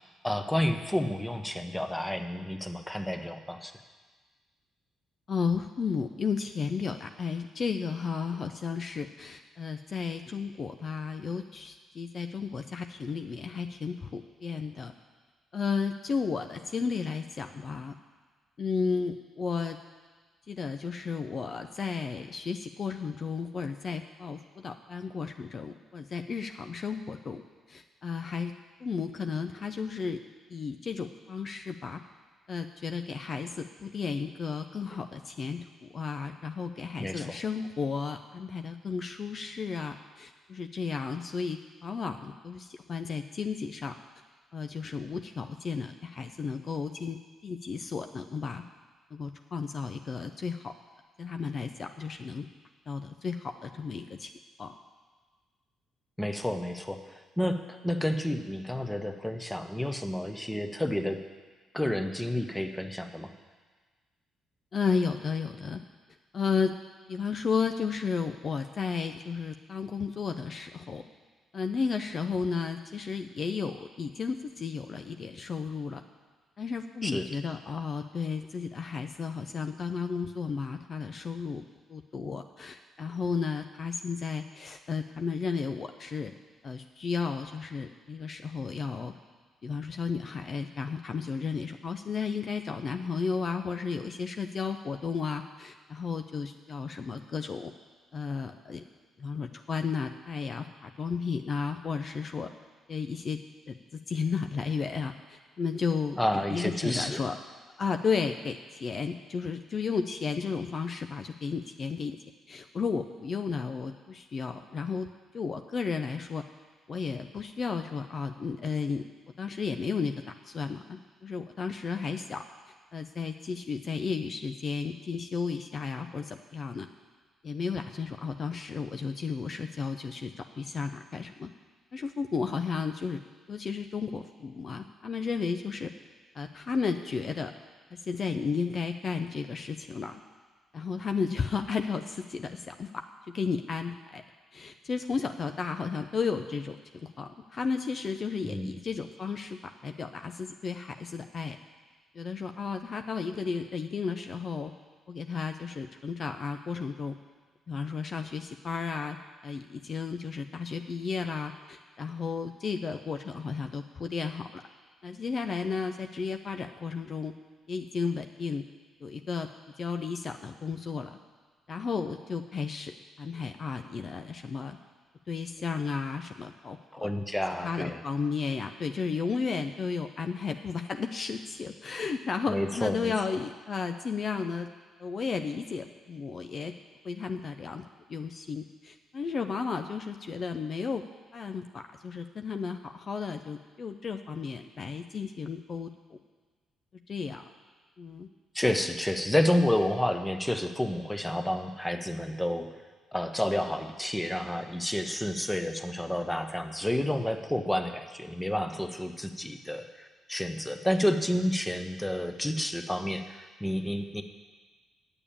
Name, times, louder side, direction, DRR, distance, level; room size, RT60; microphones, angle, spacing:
voice 1, 0.2-3.7 37.0-37.4 56.2-57.1 57.4-61.3 61.7-63.3 77.0-77.2 106.2-107.2 148.4-148.8 176.9-178.0 182.5-183.1 198.5-202.7 203.1-214.2, left 1 dB, 10° left, 7 dB, 1.1 m, -30 dB
voice 2, 5.3-14.9 15.5-17.9 18.6-19.8 20.5-27.4 27.7-28.5 28.8-30.2 30.5-32.0 32.5-43.9 44.5-47.2 47.4-48.6 49.1-50.7 51.2-52.5 52.9-54.3 54.6-54.7 64.7-65.8 66.3-66.7 67.1-71.0 71.5-76.0 76.6-81.6 81.9-86.3 86.6-89.1 89.6-97.7 98.1-98.8 99.2-102.5 102.9-103.4 103.7-107.4 107.8-112.2 112.5-115.1 115.3-116.4 116.9-119.0 119.4-120.1 120.5-122.4 122.9-126.9 127.4-131.5 131.9-133.2 133.5-135.9 136.3-137.5 137.9-140.2 140.7-143.0 143.3-144.2 144.5-146.8 147.0-151.6 152.1-154.7 155.1-157.1 157.7-159.2 159.4-164.6 165.0-167.3 167.7-168.7 169.0-169.5 169.8-171.2 171.7-174.8 175.3-177.1 177.6-184.7 185.0-186.7 187.0-187.8 188.1-191.0 191.3-196.2 197.1-197.4 198.0-198.3, left 5 dB, 50° left, 6 dB, 0.6 m, -33 dB
8.8 x 6.9 x 8.5 m, 1.4 s
hypercardioid pair, 45°, 0 cm